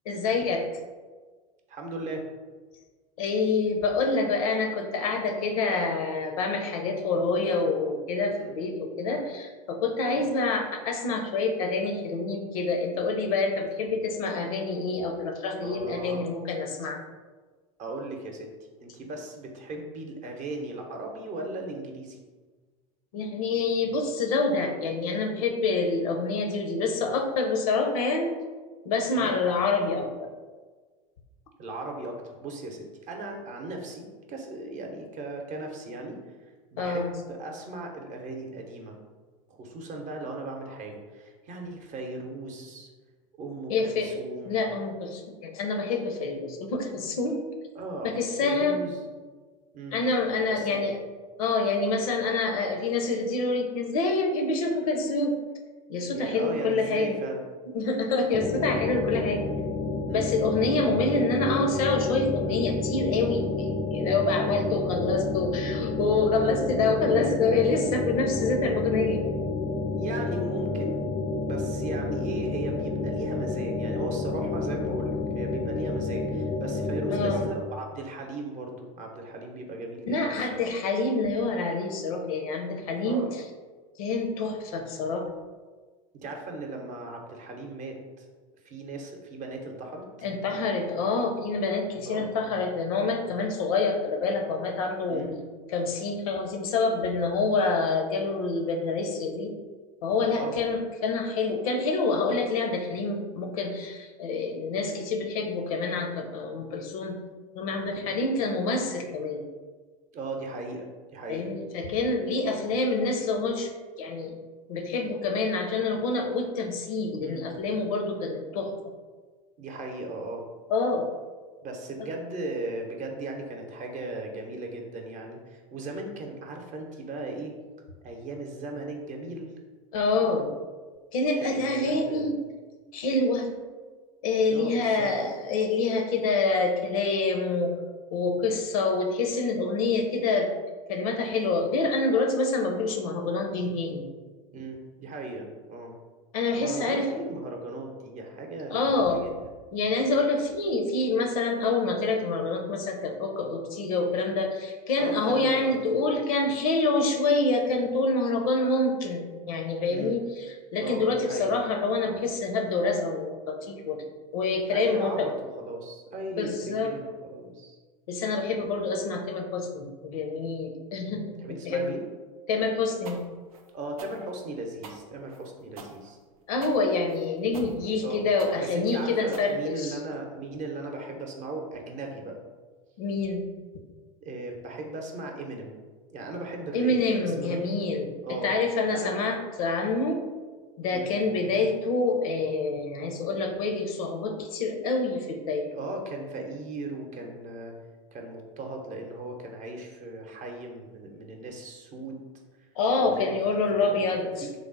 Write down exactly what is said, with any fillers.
ازيك؟ الحمد لله. ايه بقول لك بقى، انا كنت قاعده كده بعمل حاجات ورايا وكده في البيت وكده. فكنت عايز بقى اسمع شويه اغاني حلوين كده. انت قولي بقى، انت بتحبي تسمع اغاني ايه او ترشح لي ايه الاغاني اللي اه، ممكن اسمعها؟ اقول لك يا ستي، انتي بس بتحبي الاغاني العربي ولا الانجليزي؟ يعني بص، ده وده، يعني انا بحب الاغنيه دي ودي، بس اكتر بصراحه يعني بسمع امم العربي اكتر. العربي اكتر. بصي يا ستي، انا عن نفسي كس يعني ك... كنفسي يعني اه. بحب اسمع الاغاني القديمه، خصوصا بقى لو انا بعمل حاجه، يعني فيروز، ام هي في كلثوم. لا، ام كلثوم يعني انا بحب فيروز. ام كلثوم اه، بحسها. فيروز. امم انا انا بس يعني اه يعني مثلا انا، آه، في ناس كتير يقول لي ازاي ما بتحبيش ام كلثوم؟ يا صوتها يا اه حلو يعني كل ازاي حاجه. فعلا. يا صوتها حلو كل حاجه. بس امم الاغنيه ممل ان انا اقعد ساعه وشويه في اغنيه كتير قوي. لو بقى عملت وخلصت و- وخلصت ده وخلصت ده وهي لسه بنفس ذات الاغنيه. يعني ممكن، بس يعني ايه، هي بيبقى ليها مزاج. يعني هو الصراحة زي ما بقولك هي بيبقى ليها مزاج. بس فيروز اه. لذيذة، وعبد الحليم برضو، عبد الحليم بيبقى جميل لا، جدا عبد الصراحة. الحليم لا يعلى عليه بصراحه، يعني عبد الحليم اه، كان تحفه بصراحه. انت عارفة ان لما عبد الحليم مات في ناس، في بنات انتحرت. انتحرت، اه، في بنات كتير اه. انتحرت لان هو مات كمان صغير. خلي بالك هو مات عنده امم خمسين حاجة وخمسين بسبب ان هو جاله البلهارسيا دي. فهو لا، اه. كان كان حلو، كان حلو. هقول لك ليه عبد الحليم ممكن آه، ناس كتير بتحبه كمان عن ك- ام كلثوم. لأن عبد الحليم كان ممثل كمان. اه، دي حقيقة، دي حقيقة. فاهمني؟ فكان ليه افلام الناس لو مش يعني بتحبه كمان عشان الغنى والتمثيل، لان امم افلامه برضو كانت تحفة. دي حقيقة. اه، اه. بس بجد، بجد يعني كانت حاجة جميلة جدا يعني. وزمان كان، عارفة انت بقى ايه، ايام الزمن الجميل. اه، كانت كان بجد. الأغاني حلوة. آه، اه، ليها بالظبط. آه، ليها كده كلام و- وقصة، وتحس إن الأغنية كده كلماتها حلوة. غير أنا دلوقتي مثلا ما بجيبش مهرجانات دي نهائي. امم دي حقيقة. اه، أنا بحس، مهرجانات، عارف. ايه المهرجانات دي؟ حاجة غريبة اه. جدا. يعني عايزة أقول لك، في في مثلا أول ما طلعت المهرجانات مثلا كان أوكا أورتيجا والكلام ده. كان اه، أهو يعني كان. تقول كان حلو شوية، كان تقول مهرجان ممكن يعني، امم فاهمني؟ لكن اه، دي دلوقتي حقيقة. بصراحة اللي هو أنا بحس هبد ورزع وتنطيط و- وكلام اي مت... عبط وخلاص، اي بالظبط. بتنجان وخلاص. بس أنا بحب برضو أسمع تامر حسني، جميل. تحبي تسمعي بحب مين؟ تامر حسني. اه، تامر حسني لذيذ، تامر حسني لذيذ. أهو يعني نجم الجيل اه، كده بس انتي وأغانيه كده عارفة مين اللي نفرفش. انا مين اللي انا بحب اسمعه اجنبي بقى؟ مين؟ أه، بحب اسمع امينيم. يعني انا بحب الراب امينيم بس ما. جميل. انت اه، عارف انا انا. سمعت عنه. ده مم. كان بدايته، آه عايز اقول لك واجه صعوبات كتير قوي في بدايته. اه، كان فقير، وكان آه، كان مضطهد لان هو كان عايش في حي من, من الناس السود. اه، وكان وطبعا في يقول له في كان الابيض. في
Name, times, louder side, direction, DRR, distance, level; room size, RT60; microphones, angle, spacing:
voice 1, 0.1-0.6 3.2-17.0 23.1-28.3 28.8-30.3 36.8-37.1 43.7-44.1 44.4-47.5 48.0-48.8 49.9-51.0 51.4-55.3 55.9-57.2 57.7-59.4 60.1-69.2 77.1-77.4 80.1-83.3 84.0-85.2 90.2-95.2 95.7-99.5 100.0-107.2 107.5-109.4 111.3-113.7 114.0-114.3 114.7-118.7 120.7-121.1 129.9-130.5 131.1-132.3 132.9-133.5 134.2-137.7 138.1-140.5 140.9-144.1 146.3-147.1 148.7-149.2 149.7-164.0 164.3-165.3 166.3-166.9 168.1-171.9 172.5-173.2 176.5-180.0 183.0-183.5 186.7-190.2 190.8-195.7 202.8-204.5, left 3 dB, 75° left, 3 dB, 0.6 m, -27 dB
voice 2, 1.7-2.3 8.4-8.6 10.0-10.2 15.6-16.2 17.8-18.5 18.8-22.2 29.2-29.4 31.6-36.2 36.7-39.0 39.6-42.9 43.4-44.6 47.7-49.0 49.7-50.0 50.5-50.9 56.1-57.4 60.1-60.3 66.8-67.7 70.0-71.0 71.4-80.5 83.0-83.3 86.2-88.2 88.6-90.1 92.0-92.3 95.1-95.5 100.3-100.6 107.9-108.2 110.1-111.5 112.4-112.6 117.2-117.4 119.6-120.4 121.6-127.5 128.0-129.5 131.4-132.3 134.5-135.1 144.5-145.9 146.5-149.3 155.0-155.9 159.9-160.1 160.8-161.6 164.7-167.8 171.4-172.1 173.7-176.2 178.0-178.2 178.6-182.4 184.2-185.7 186.1-186.9 187.2-187.6 188.2-189.1 190.9-191.2 195.7-197.7 198.1-202.2 203.0-204.6, right 2 dB, 45° right, 2 dB, 0.7 m, -37 dB
sound 1, 58.3-77.5, left 3 dB, 25° left, 0.4 m, -30 dB
sound 2, 173.1-180.1, right 4 dB, 85° right, 0.5 m, -46 dB
3.3 x 2.0 x 3.8 m, 1.4 s
hypercardioid pair, 85°, 18 cm